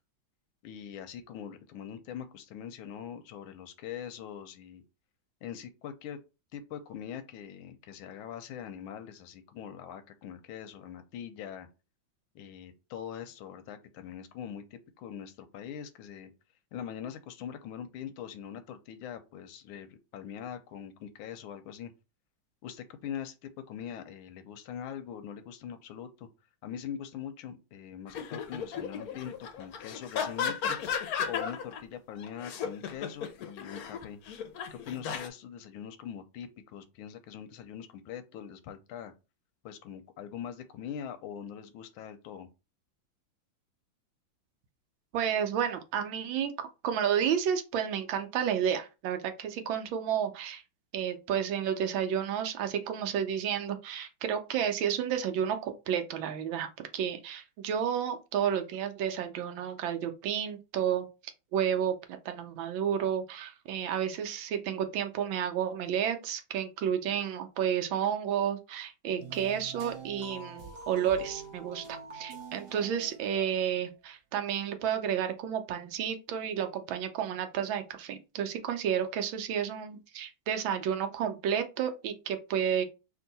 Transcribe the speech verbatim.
Y así como retomando un tema que usted mencionó sobre los quesos y en sí cualquier tipo de comida que, que se haga a base de animales, así como la vaca con el queso, la natilla, eh, todo esto, ¿verdad? Que también es como muy típico en nuestro país, que se, en la mañana se acostumbra a comer un pinto o si no una tortilla pues eh, palmeada con, con queso o algo así. ¿Usted qué opina de este tipo de comida? Eh, ¿le gustan algo? ¿No le gustan en absoluto? A mí sí me gusta mucho, eh, más que todo como desayunar un pinto con queso recién hecho o una tortilla palmeada con queso y un café. ¿Qué opina usted de estos desayunos como típicos? ¿Piensa que son desayunos completos? ¿Les falta pues como algo más de comida o no les gusta del todo? Pues bueno, a mí, co- como lo dices, pues me encanta la idea. La verdad que sí consumo, eh, pues en los desayunos, así como estoy diciendo, creo que sí es un desayuno completo, la verdad, porque yo todos los días desayuno gallo pinto, huevo, plátano maduro, eh, a veces si tengo tiempo me hago omelets que incluyen pues hongos, eh, queso y mm, olores, me gusta. Entonces, eh, también le puedo agregar como pancito y lo acompaño con una taza de café. Entonces sí considero que eso sí es un desayuno completo y que puede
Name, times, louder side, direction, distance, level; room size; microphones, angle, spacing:
voice 1, 0.6-4.8 5.4-6.2 6.5-11.7 12.3-16.3 16.7-21.9 22.6-26.3 26.6-30.8 31.2-34.2 34.7-39.1 39.6-42.5, left 9 dB, 90° left, 1.4 m, -42 dB
sound 1, 28.1-31.8 32.2-35.3, left 7 dB, 65° left, 0.9 m, -35 dB
voice 2, 45.1-50.6 50.9-61.1 61.5-61.9 62.2-82.8, right 9 dB, 80° right, 1.4 m, -31 dB
sound 2, 69.2-73.8, right 4 dB, 50° right, 0.7 m, -45 dB
3.5 x 2.7 x 3.9 m
omnidirectional pair, 2.2 m